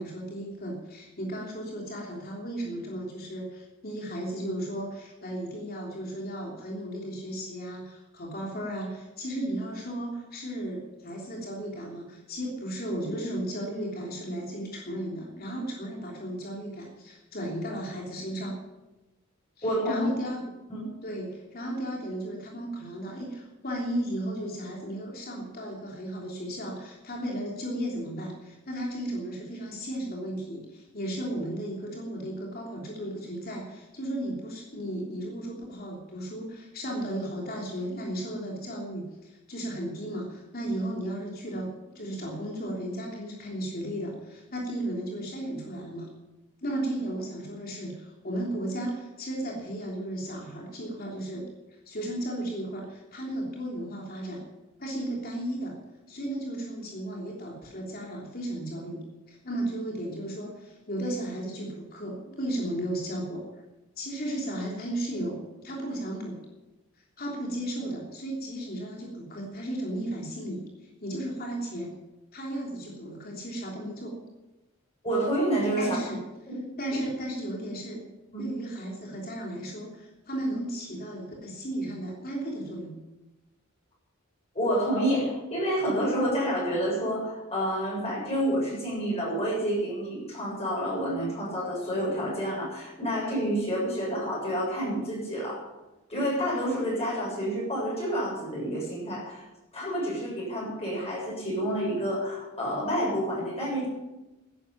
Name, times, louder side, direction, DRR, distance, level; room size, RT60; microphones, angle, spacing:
voice 1, 0.0-18.6 19.6-20.4 21.0-46.1 46.6-51.4 51.8-54.4 54.8-55.8 56.1-63.4 64.0-66.4 67.0-71.9 72.3-74.2 75.8-76.2 76.8-78.0 78.4-83.0, right 1 dB, 45° left, -1 dB, 3.3 m, -35 dB
voice 2, 19.6-20.1 20.7-20.9 75.0-76.0 76.5-76.6 78.3-78.4 84.5-95.6 96.1-99.4 99.7-103.9, equal, 30° left, -4 dB, 7.1 m, -29 dB
13.5 x 11.0 x 8.8 m, 1.0 s
head